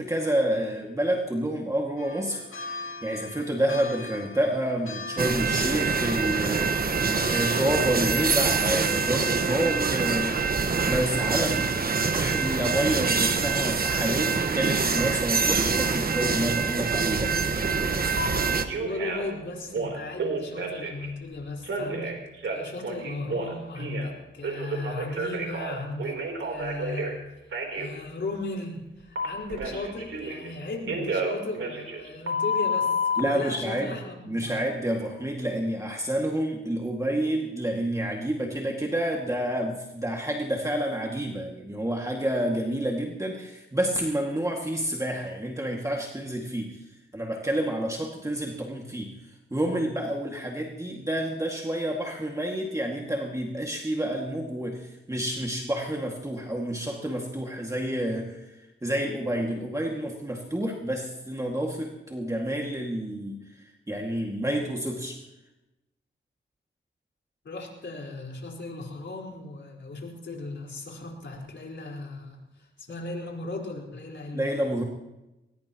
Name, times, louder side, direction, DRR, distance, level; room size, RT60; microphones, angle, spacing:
voice 1, 0.0-11.7 12.1-17.3 33.2-34.0 34.3-65.2 74.3-74.8, right 1 dB, 15° right, 0 dB, 2.2 m, -29 dB
sound 1, 2.0-9.5, left 3 dB, 80° left, 2.4 m, -40 dB
sound 2, 5.2-18.6, right 4 dB, 45° right, 1.3 m, -25 dB
Telephone, 18.1-18.3 18.7-19.3 19.7-21.1 21.6-24.1 24.4-27.1 27.5-27.9 29.2-30.5 30.9-33.2, equal, 80° right, 3.7 m, -30 dB
voice 2, 18.8-22.2 22.5-27.3 27.7-34.6 67.4-74.6, left 3 dB, 65° left, 0 dB, 4.6 m, -36 dB
21.5 x 20.0 x 3.0 m, 0.98 s
wide cardioid pair, 85°, 21 cm